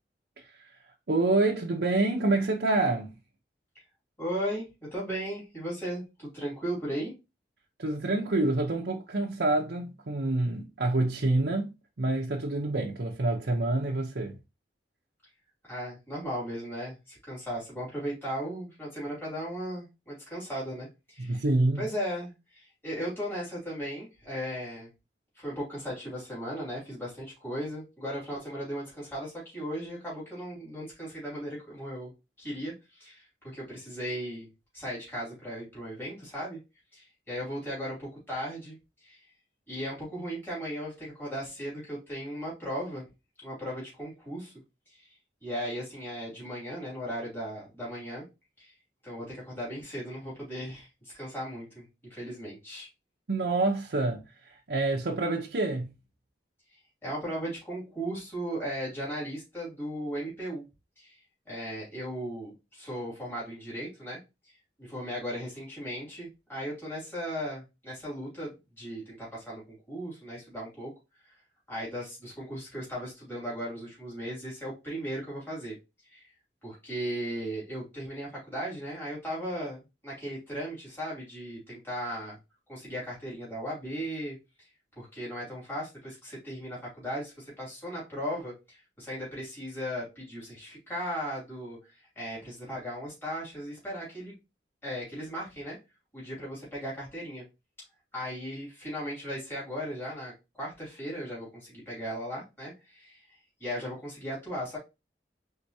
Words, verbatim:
Oi, tudo bem? Como é que você tá? Oi, eu tô bem. E você? Tudo tranquilo por aí? Tudo tranquilo, só tô um pouco cansado com a rotina, mas tá tudo indo bem. Tô no final de semana e você? Ah, normal mesmo, né? Se cansar. É bom aproveitar o final de semana pra dar uma, uma descansada, né? Pois Sim. é, eu eu tô nessa também. é, Foi um pouco cansativa a semana, né? Fiz bastante coisa. Agora no final de semana eu dei uma descansada, só que hoje acabou que eu não, não descansei da maneira como eu queria, porque eu precisei sair de casa pra ir pra um evento, sabe? E aí eu voltei agora um pouco tarde. E é um pouco ruim porque amanhã eu vou ter que acordar cedo, que eu tenho uma prova, uma prova de concurso. E aí, assim, é de manhã, né, no horário da, da manhã. Então eu vou ter que acordar bem cedo, não vou poder descansar muito, infelizmente. Nossa, é sua prova de quê? É uma prova de concurso, é, de analista do M P U. É, eu sou formado em Direito, né? Me formei agora recentemente. Aí eu tô nessa, nessa luta de tentar passar no concurso, né? Estudar um pouco. Aí das, dos concursos que eu estava estudando agora nos últimos meses, esse é o primeiro que eu vou fazer. Porque eu terminei a faculdade, né? Aí eu tava naquele trâmite, sabe, de tentar conseguir a carteirinha da U A B, porque não é tão fácil. Depois que você termina a faculdade, se você passou na prova, você ainda precisa pedir o certificado, é, precisa pagar umas taxas e esperar que, ele, é, que eles marquem, né? O dia pra você pegar a carteirinha. Aí finalmente vai ser agora, já na quarta-feira, eu já vou conseguir pegar ela lá, né? E aí eu já vou conseguir atuar. Só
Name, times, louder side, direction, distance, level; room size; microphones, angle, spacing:
voice 1, 1.1-3.2 7.8-11.7 12.0-14.4 21.2-21.8 53.3-55.9, right 2 dB, 65° right, 0.7 m, -27 dB
voice 2, 4.2-7.1 15.6-21.4 21.8-24.9 25.3-32.1 32.4-33.3 33.5-34.5 34.7-36.6 36.9-39.2 39.7-43.0 43.4-44.5 44.9-45.1 45.4-48.2 48.6-48.7 49.0-52.9 57.0-60.6 61.0-61.2 61.5-64.2 64.8-70.9 71.7-75.7 76.1-76.3 76.6-82.4 82.7-84.7 85.0-94.3 94.8-95.8 96.1-97.4 98.1-100.3 100.6-104.8, equal, 15° left, 2.8 m, -37 dB
4.6 x 3.7 x 2.7 m
head